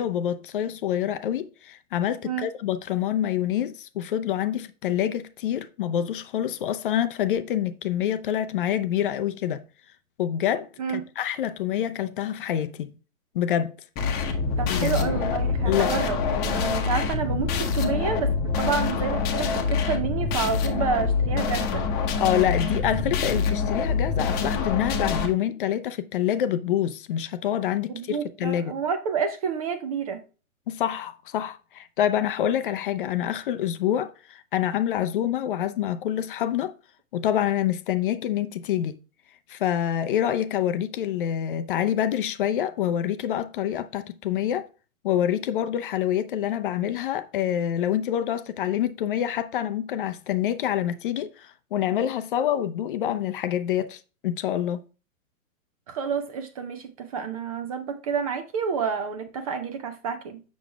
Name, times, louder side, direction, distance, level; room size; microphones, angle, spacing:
voice 1, 0.0-9.6 10.2-12.9 13.3-13.8 14.7-15.1 15.7-15.9 22.2-28.8 30.7-36.7 37.1-39.0 39.5-44.7 45.0-54.8, left 10 dB, 40° left, 0.6 m, -26 dB
sound 1, 14.0-25.3, left 5 dB, 20° left, 0.9 m, -25 dB
voice 2, 14.6-21.9 27.9-30.2 55.9-60.4, right 6 dB, 25° right, 0.5 m, -29 dB
7.3 x 6.3 x 2.3 m
hypercardioid pair, 130°, 43 cm